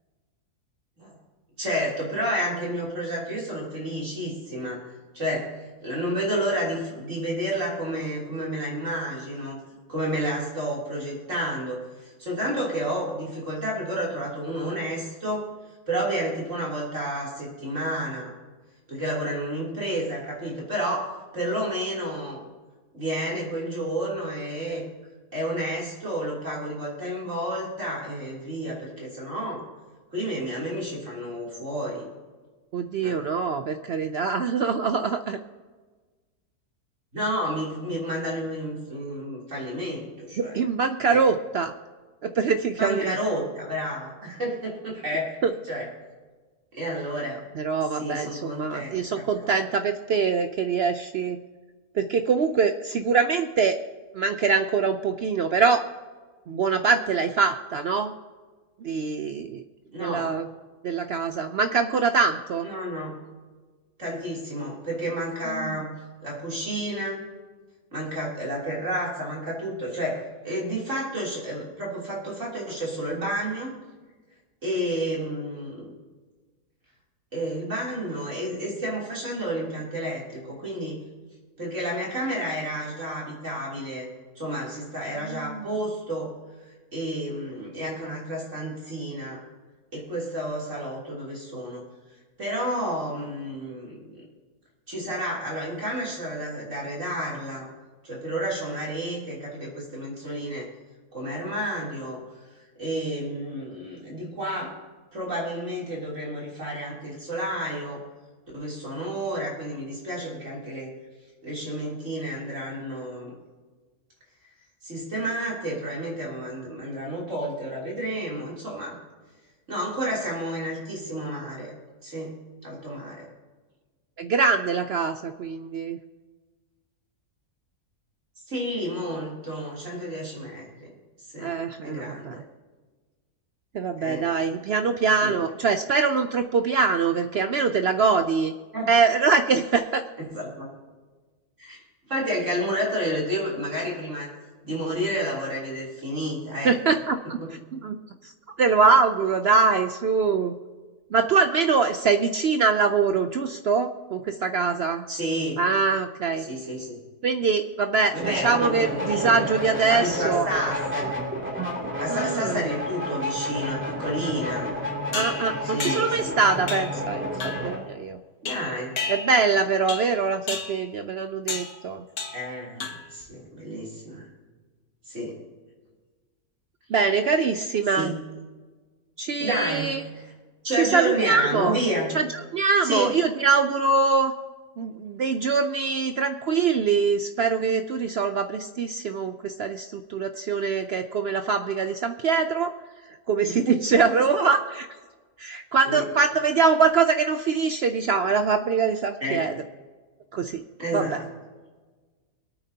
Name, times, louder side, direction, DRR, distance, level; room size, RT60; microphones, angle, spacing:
voice 1, 1.6-4.8 5.1-5.5 5.8-9.6 9.9-15.5 15.9-18.3 18.9-22.4 22.9-24.8 25.3-29.6 30.1-32.1 33.0-33.2 37.1-40.6 41.1-41.2 42.8-45.4 45.7-45.9 46.7-47.4 47.9-49.6 59.9-60.3 62.6-63.1 64.0-65.9 66.2-67.2 67.9-73.8 74.6-75.9 77.3-81.0 81.6-84.1 84.4-86.3 86.9-89.4 89.9-91.8 92.4-94.2 94.9-97.7 98.0-100.7 101.1-102.2 102.8-104.8 105.1-108.0 108.5-110.9 111.4-113.3 114.8-119.0 119.7-121.7 122.0-122.3 122.6-123.3 128.5-130.9 131.3-132.4 134.0-134.3 135.2-135.4 138.7-138.9 140.2-140.7 141.6-141.8 142.1-144.3 144.6-146.7 147.4-147.8 155.1-155.6 156.5-157.0 158.1-159.4 159.9-161.1 162.0-164.7 165.6-166.4 168.4-168.9 172.3-174.3 175.1-175.4 178.0-178.1 179.4-180.3 180.6-182.1 182.8-183.1 193.4-193.7 195.8-196.0 199.2-199.4 200.8-201.2, equal, 50° right, -4 dB, 3.6 m, -30 dB
voice 2, 32.7-35.4 40.5-41.7 42.2-43.1 45.4-45.5 47.6-51.4 51.9-53.8 54.1-55.8 56.5-58.1 58.8-59.6 60.0-60.5 60.8-62.7 65.5-65.8 85.2-85.7 124.2-126.0 131.4-132.4 133.7-138.5 138.9-140.0 146.6-147.4 147.7-148.0 148.2-148.3 148.6-150.5 151.1-155.0 155.6-156.4 157.2-160.5 162.1-162.7 165.1-168.2 169.1-172.0 176.9-178.1 179.2-180.0 180.8-181.8 182.1-182.3 182.5-184.3 184.8-192.7 193.3-194.9 195.4-199.5 200.3-200.6 200.9-201.2, right 5 dB, 75° right, 8 dB, 0.6 m, -23 dB
sound 1, 158.2-167.8, equal, 5° right, 2.6 m, -30 dB
sound 2, 165.1-166.3 166.7-167.0 167.4-167.7 168.5-169.5 169.9-170.2 170.5-170.8 171.5-171.8 172.2-172.5 172.8-173.2, left 5 dB, 70° left, 1.7 m, -32 dB
23.5 x 8.9 x 2.8 m, 1.3 s
omnidirectional pair, 1.7 m